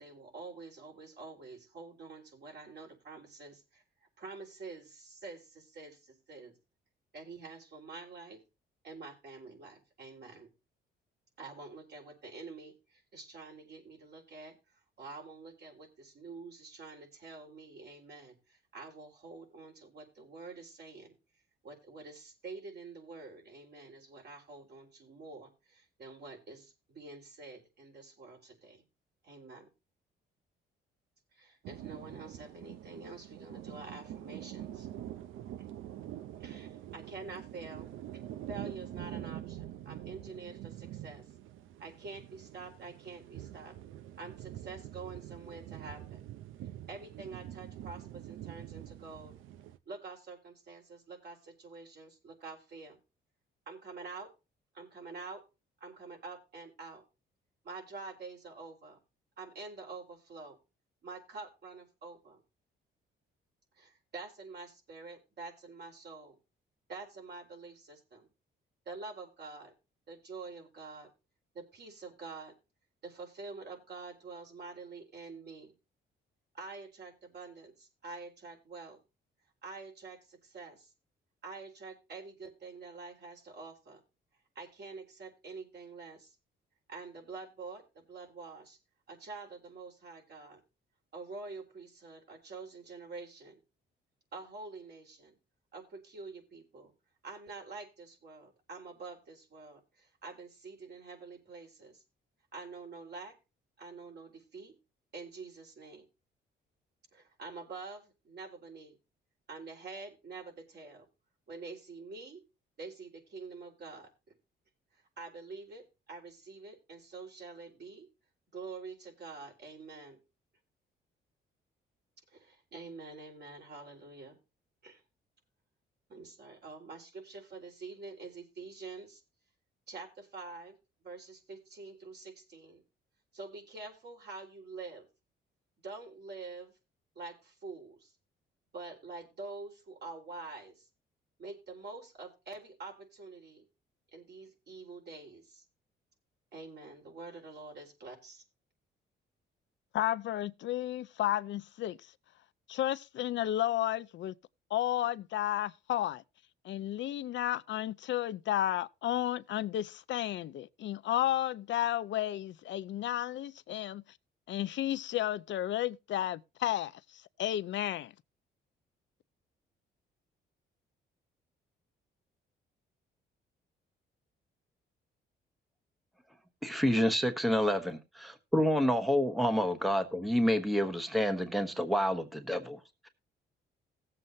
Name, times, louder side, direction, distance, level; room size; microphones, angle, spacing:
voice 1, 0.0-3.8 4.2-6.5 7.1-8.4 8.8-10.5 11.4-21.1 21.6-28.8 29.2-29.7 31.3-34.9 35.6-35.7 36.4-38.2 38.5-41.3 41.8-43.8 44.2-46.3 46.6-49.4 49.9-53.0 53.7-54.3 54.7-55.4 55.8-57.0 57.6-59.0 59.4-60.6 61.0-62.4 63.8-66.4 66.9-68.3 68.9-69.7 70.1-71.1 71.5-72.5 73.0-75.7 76.5-79.0 79.6-80.9 81.4-84.0 84.5-86.4 86.9-88.8 89.1-90.6 91.1-93.6 94.3-95.4 95.7-96.9 97.2-102.0 102.5-103.4 103.8-104.7 105.1-106.1 107.1-109.0 109.5-111.1 111.5-112.4 112.8-114.4 115.2-118.1 118.5-120.2 122.3-124.4 124.8-125.0 126.1-129.2 129.9-132.8 133.3-135.1 135.8-136.8 137.1-138.1 138.7-140.9 141.4-143.7 144.1-145.6 146.5-148.4, right 3 dB, 55° right, 4.3 m, -47 dB
sound 1, 31.7-49.8, right 12 dB, 90° right, 0.8 m, -45 dB
voice 2, 149.9-152.1 152.7-154.3 154.7-156.2 156.6-164.0 164.5-168.1, left 12 dB, 65° left, 0.5 m, -32 dB
voice 3, 176.6-183.1, equal, ahead, 1.2 m, -29 dB
18.0 x 7.7 x 2.7 m
cardioid pair, 90°, 20 cm